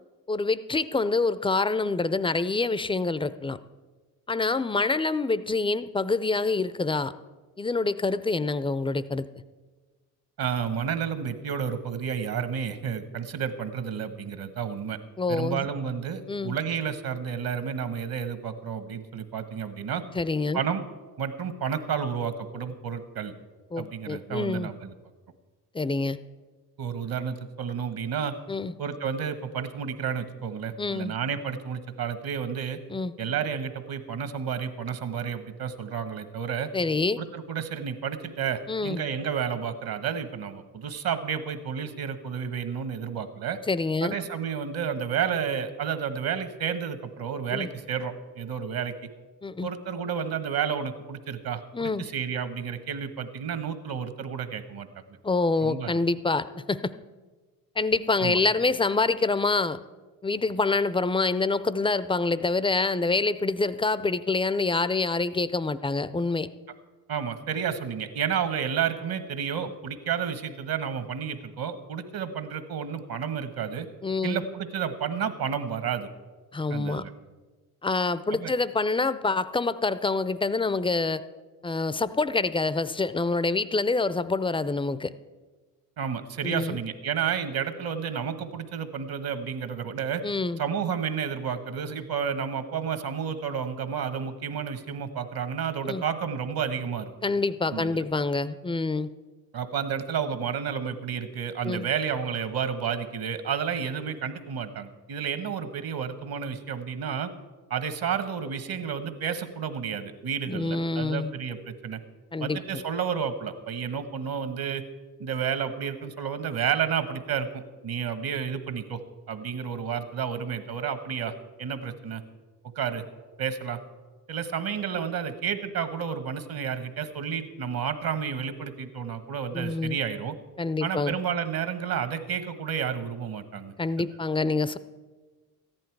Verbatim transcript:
ஒரு வெற்றிக்கு வந்து ஒரு காரணம்ன்றது நெறைய விஷயங்கள் இருக்கலாம். ஆனா, மணலம் வெற்றியின் பகுதியாக இருக்குதா? இதனுடைய கருத்து என்னங்க உங்களுடைய கருத்து? ஆ மனநலம் வெற்றியோட ஒரு பகுதியா யாருமே கன்சிடர் பண்றதில்ல அப்படிங்கிறது தான் உண்மை. ஓ! பெரும்பாலும் வந்து ம். உலகியல சார்ந்த எல்லாருமே நாம எத எதிர்பார்க்கிறோம் அப்படின்னு சொல்லி பார்த்தீங்க அப்படின்னா, சரிங்க. பணம் மற்றும் பணத்தால் உருவாக்கப்படும் பொருட்கள் ஓகே. அப்படிங்கிறது தான் வந்து ம். நாம எதிர்பார்க்கிறோம். சரிங்க. ஒரு உதாரணத்துக்கு சொல்லணும் அப்படின்னா, ம். ஒருத்தன் வந்து இப்ப படிச்சு முடிக்கிறான்னு வச்சுக்கோங்களேன். இல்ல ம். நானே படிச்சு முடிச்ச காலத்திலேயே வந்து ம். எல்லாரும் என்கிட்ட போய் பணம் சம்பாரி, பணம் சம்பாரி அப்படித்தான் சொல்றாங்களே தவிர, சரி. ஒருத்தர் கூட சரி நீ படிச்சுட்ட, எங்க ம். எங்க வேலை பார்க்குற? அதாவது இப்ப நம்ம புதுசா அப்படியே போய் தொழில் செய்றக்கு உதவி வேணும்னு எதிர்பார்க்கல. சரிங்க. அதே சமயம் வந்து அந்த வேலை அதாவது அந்த வேலைக்கு சேர்ந்ததுக்கப்புறம் ஒரு ம். வேலைக்கு சேர்றோம். ஏதோ ஒரு வேலைக்கு. ம்ஹ்ம். ஒருத்தர் கூட வந்து அந்த வேலை உனக்கு புடிச்சிருக்கா? புடிச்சு ம். செய்றியா? அப்படிங்கிற கேள்வி பார்த்தீங்கன்னா, நூறுல ஒருத்தர் கூட கேட்க மாட்டாங்க. ஓ! ரொம்ப கண்டிப்பா. கண்டிப்பாங்க. ஆமா. எல்லாருமே சம்பாரிக்கிறோமா, வீட்டுக்கு பணம் அனுப்புறோமா, இந்த நோக்கத்துல தான் இருப்பாங்களே தவிர, அந்த வேலை பிடிச்சிருக்கா, பிடிக்கலையான்னு யாரும் யாரையும் கேட்க மாட்டாங்க. உண்மை. ஆமா. சரியா சொன்னீங்க. ஏன்னா, அவங்க எல்லாருக்குமே தெரியும். புடிக்காத விஷயத்த தான் நாம பண்ணிக்கிட்டு இருக்கோம். புடிச்சத பண்றதுக்கு ஒண்ணு பணம் இருக்காது. இல்ல ம். புடிச்சத பண்ணா பணம் வராது. அந்த ஆமா. இதுல. ஆ அப்ப புடிச்சத பண்ணுனா, இப்ப அக்கம் பக்கம் இருக்கவங்க கிட்ட இருந்து நமக்கு அ சப்போர்ட் கிடைக்காது ஃபர்ஸ்ட்டு. நம்மளுடைய வீட்லருந்தே ஒரு சப்போர்ட் வராது நமக்கு. ஆமா. சரியா ம். சொன்னீங்க. ஏன்னா, இந்த இடத்துல வந்து நமக்கு புடிச்சத பண்றது அப்படிங்கிறத விட, ம். சமூகம் என்ன எதிர்பார்க்கிறது? இப்ப நம்ம அப்பா, அம்மா சமூகத்தோட அங்கமா அத முக்கியமான விஷயமா பார்க்குறாங்கன்னா, அதோட ம். தாக்கம் ரொம்ப அதிகமா இருக்கும். கண்டிப்பா, இந்த இதுல. கண்டிப்பாங்க. ம். அப்ப அந்த இடத்துல அவங்க மனநலம் எப்படி இருக்கு? அந்த ம். வேலை அவங்கள எவ்வாறு பாதிக்குது? அதெல்லாம் எதுவுமே கண்டுக்க மாட்டாங்க. இதுல என்ன ஒரு பெரிய வருத்தமான விஷயம் அப்டின்னா, அதை சார்ந்த ஒரு விஷயங்கள வந்து பேசக்கூட முடியாது வீடுகள்ல. அதுதான் ம். பெரிய பிரச்சனை. வந்துட்டு கண்டிப்பா. சொல்ல வருவாப்புல. பையனோ, பொண்ணோ வந்து இந்த வேலை அப்படி இருக்குன்னு சொல்ல வந்தா, "வேலைன்னா அப்படித்தான் இருக்கும். நீ அப்படியே இது பண்ணிக்கோ" அப்படிங்கிற ஒரு வார்த்தை தான் வருமே தவிர, "அப்படியா? என்ன பிரச்சனை? உட்காரு, பேசலாம்." சில சமயங்கள்ல வந்து அத கேட்டுட்டா கூட ஒரு மனுஷங்க யார்கிட்டயாவது சொல்லி நம்ம ஆற்றாமைய வெளிப்படுத்திட்டோம்னா கூட வந்து அது ம். சரியாயிரும். ஆனா கண்டிப்பாங்க. பெரும்பாலான நேரங்கள்ல அத கேட்க கூட யாரும் விரும்ப மாட்டாங்க. அந்த கண்டிப்பாங்க. நீங்க சொ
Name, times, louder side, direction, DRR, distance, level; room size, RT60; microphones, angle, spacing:
voice 1, 0.3-3.6 4.3-7.1 7.6-9.2 15.2-15.7 16.3-16.6 20.1-20.6 23.7-24.7 25.7-26.2 28.5-28.7 30.8-31.1 32.9-33.1 36.7-37.2 38.7-39.0 43.7-44.2 47.5-47.7 49.4-49.7 51.7-52.0 55.2-56.9 57.8-59.8 60.2-66.5 74.0-74.5 76.5-77.0 77.8-81.2 81.6-85.1 86.4-86.8 90.2-90.6 95.8-96.0 97.2-99.1 101.6-101.9 110.5-111.3 112.3-112.8 129.5-130.0 130.6-131.2 133.8-134.8, left 3 dB, 10° left, 15 dB, 0.5 m, -26 dB
voice 2, 10.4-15.0 15.3-20.0 20.5-20.8 21.2-23.3 23.8-24.9 26.8-28.3 28.8-32.8 33.2-36.7 37.2-43.6 44.0-48.9 49.6-54.9 55.6-55.9 58.2-58.4 67.1-73.9 74.2-76.1 76.7-77.1 78.4-78.5 86.0-90.2 90.6-97.1 97.7-98.0 99.5-107.3 107.7-112.0 112.4-114.8 115.2-119.0 119.3-121.3 121.6-122.2 122.7-123.0 123.4-123.8 124.3-130.3 130.8-134.1, right 7 dB, 55° right, 10 dB, 1.4 m, -31 dB
14.0 x 10.5 x 4.7 m, 1.3 s
hypercardioid pair, 60°, 43 cm